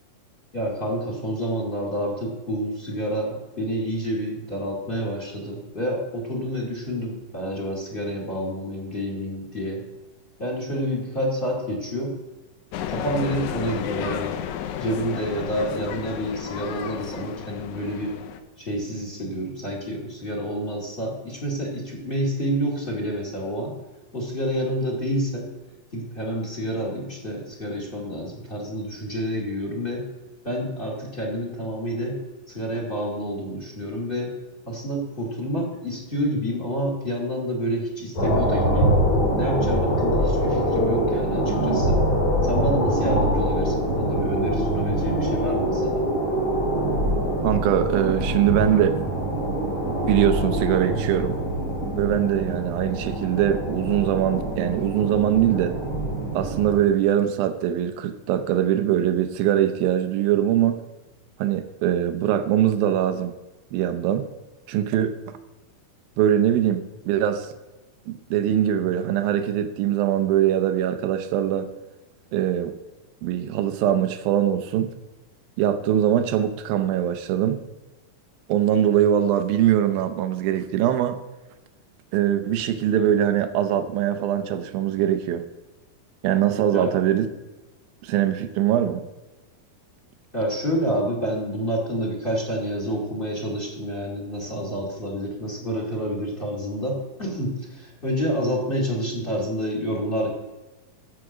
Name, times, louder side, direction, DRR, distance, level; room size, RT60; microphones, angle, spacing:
voice 1, 0.5-9.8 10.4-12.1 12.9-14.3 14.8-18.1 18.6-23.7 24.1-25.5 25.9-30.1 30.4-32.2 32.5-34.3 34.7-39.0 39.4-42.0 42.4-46.1 86.7-86.9 90.3-100.3, equal, 20° left, -1 dB, 1.9 m, -28 dB
sound 1, 12.7-18.4, left 10 dB, 80° left, 1.8 m, -32 dB
sound 2, 38.2-56.8, right 1 dB, 60° left, 5.4 m, -24 dB
voice 2, 47.4-49.0 50.1-51.4 52.0-55.7 56.3-60.8 61.4-63.3 63.7-64.3 64.7-65.2 66.2-67.5 68.1-71.7 72.3-72.7 73.2-74.9 75.6-77.6 78.5-81.2 82.1-85.4 86.2-87.3 88.0-89.0, right 10 dB, 85° right, 9 dB, 2.6 m, -22 dB
14.5 x 5.0 x 6.2 m, 1.1 s
omnidirectional pair, 4.1 m